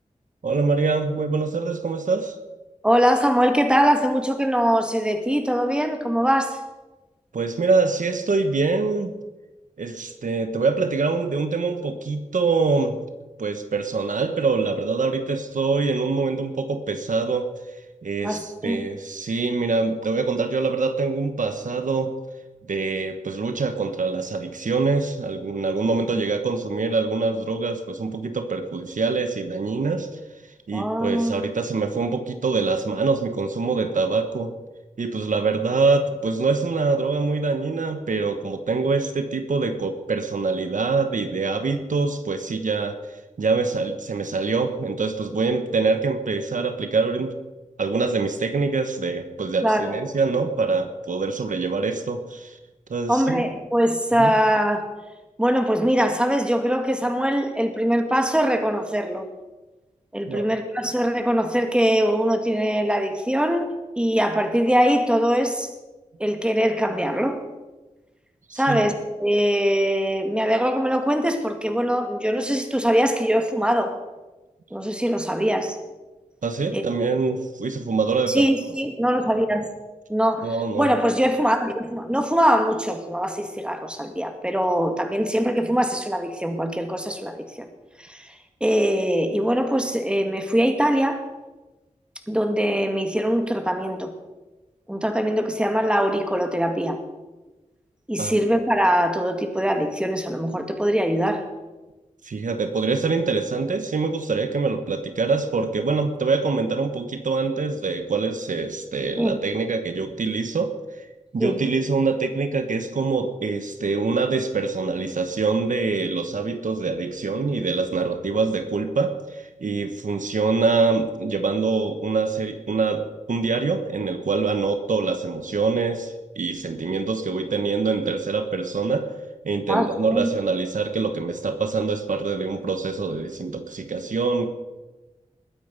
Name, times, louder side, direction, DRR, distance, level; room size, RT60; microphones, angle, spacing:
voice 1, 0.4-2.3 7.3-9.1 9.8-13.0 13.4-17.5 18.0-22.1 22.7-30.1 30.7-34.5 35.0-43.0 43.4-47.4 47.8-52.6 52.9-53.4 54.2-54.3 60.3-60.5 68.5-68.8 76.4-78.5 80.4-81.0 98.2-98.5 102.2-110.7 111.3-129.1 129.4-134.5, right 4 dB, 80° right, 8 dB, 1.3 m, -24 dB
voice 2, 2.8-6.6 18.2-18.9 26.2-26.3 30.7-31.4 49.6-50.0 53.1-54.9 55.4-59.3 60.1-65.7 66.2-67.4 68.5-74.0 74.7-75.8 76.7-76.8 78.3-79.7 80.1-87.7 88.0-91.3 92.3-94.1 94.9-97.0 98.1-101.5 109.2-109.4 111.4-111.6 129.7-130.3, equal, 5° right, 5 dB, 2.1 m, -22 dB
21.0 x 9.1 x 5.3 m, 1.1 s
wide cardioid pair, 70°, 13 cm